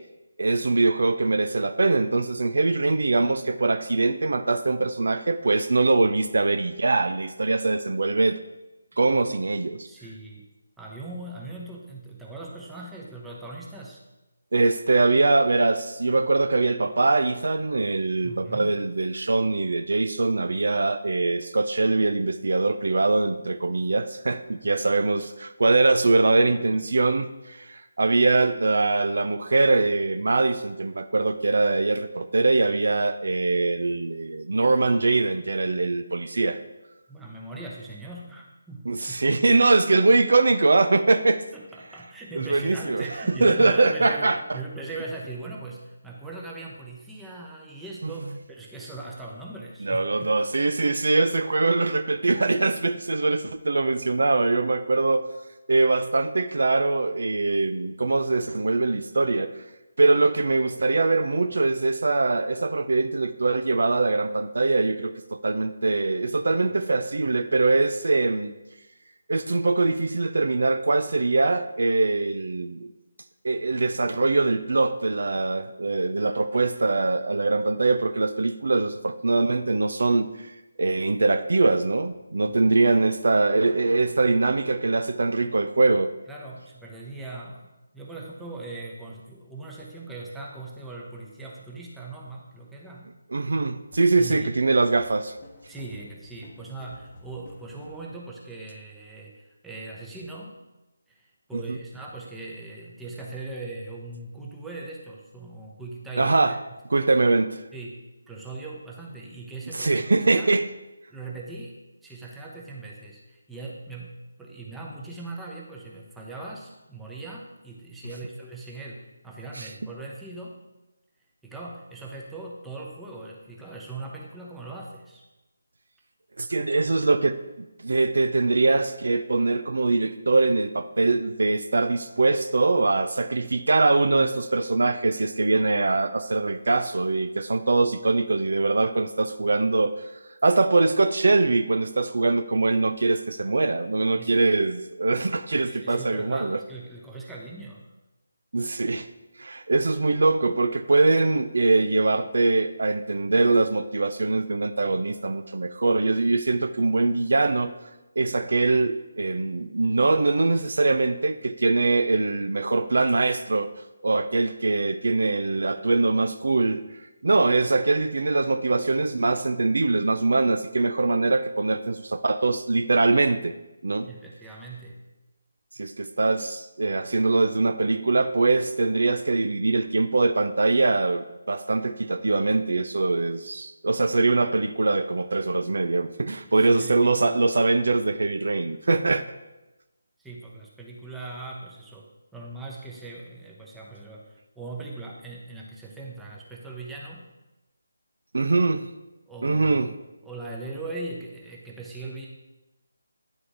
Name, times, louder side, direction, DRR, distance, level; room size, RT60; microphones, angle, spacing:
voice 1, 0.4-8.4 9.0-9.9 14.5-36.6 38.9-41.4 42.3-43.1 43.4-44.4 48.0-48.1 49.8-55.3 55.7-59.5 60.0-68.5 69.3-72.9 73.4-80.5 80.8-86.1 93.3-95.3 101.5-101.8 106.2-106.6 106.9-107.6 109.7-110.7 119.6-119.7 126.4-127.4 127.8-139.9 140.4-146.6 148.5-149.1 149.4-157.7 158.2-163.7 164.0-166.8 167.2-173.5 173.8-174.1 175.8-189.2 198.3-198.9 199.4-199.9, right 3 dB, 70° right, 10 dB, 0.3 m, -22 dB
voice 2, 9.9-10.5 10.8-14.0 18.2-18.7 26.7-26.8 37.1-39.3 41.5-50.4 66.5-66.7 82.5-82.7 86.3-93.1 94.1-94.6 95.7-100.5 101.1-106.6 107.7-110.5 111.1-111.8 112.0-120.6 121.4-125.2 144.2-144.4 145.6-147.9 174.0-175.0 186.5-187.1 189.1-189.2 190.2-197.3 199.3-199.9 200.2-202.3, right 2 dB, 5° right, -3 dB, 0.7 m, -39 dB
sound 1, 93.9-98.1, left 2 dB, 30° left, 0.8 m, -50 dB
9.6 x 3.8 x 3.3 m, 1.0 s
figure-of-eight pair, 155°, 0 cm